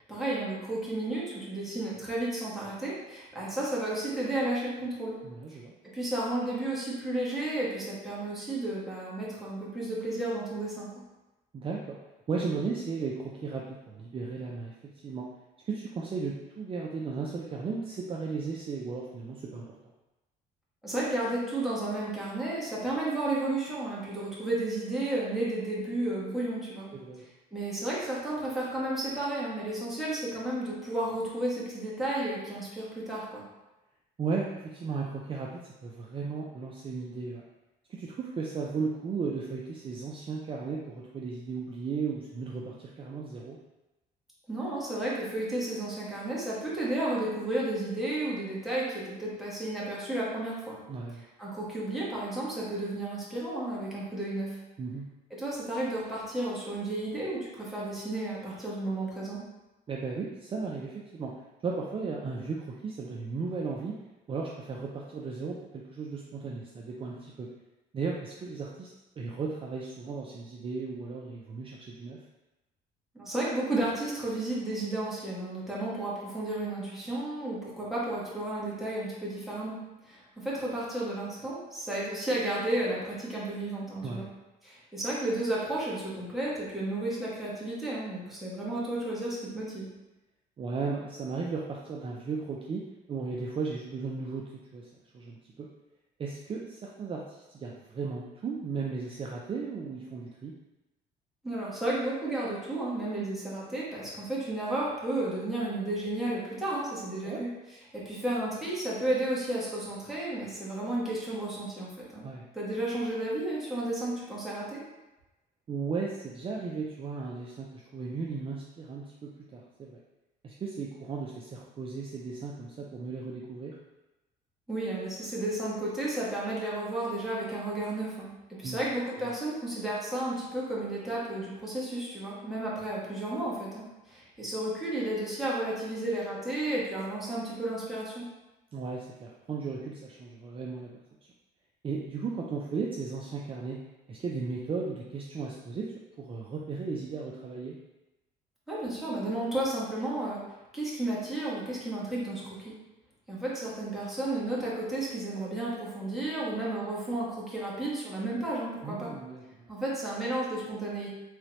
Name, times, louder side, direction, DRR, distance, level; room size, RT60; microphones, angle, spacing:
voice 1, 0.0-5.1 5.9-10.9 20.8-26.9 27.5-33.4 44.5-50.8 51.4-54.6 55.4-59.4 73.1-79.8 80.0-84.3 84.6-89.9 101.4-107.5 107.9-112.2 112.5-114.8 124.7-138.2 148.7-150.4 150.7-152.7 153.3-159.1 159.7-161.1, right 1 dB, ahead, -8 dB, 1.5 m, -32 dB
voice 2, 5.2-5.7 11.5-12.0 12.3-15.3 15.6-19.8 26.9-27.2 34.2-37.4 37.9-43.6 50.9-51.2 54.8-55.1 59.9-61.3 61.6-64.0 64.3-67.5 67.9-68.9 69.2-72.2 84.0-84.3 90.6-92.8 93.1-94.9 95.1-95.7 96.2-100.5 107.2-107.4 112.2-112.4 115.7-120.0 120.4-123.8 128.6-128.8 138.7-140.9 141.8-143.8 144.1-147.8 158.8-159.7, right 4 dB, 30° right, -2 dB, 0.4 m, -35 dB
3.7 x 3.2 x 3.1 m, 1.0 s
cardioid pair, 110°, 17 cm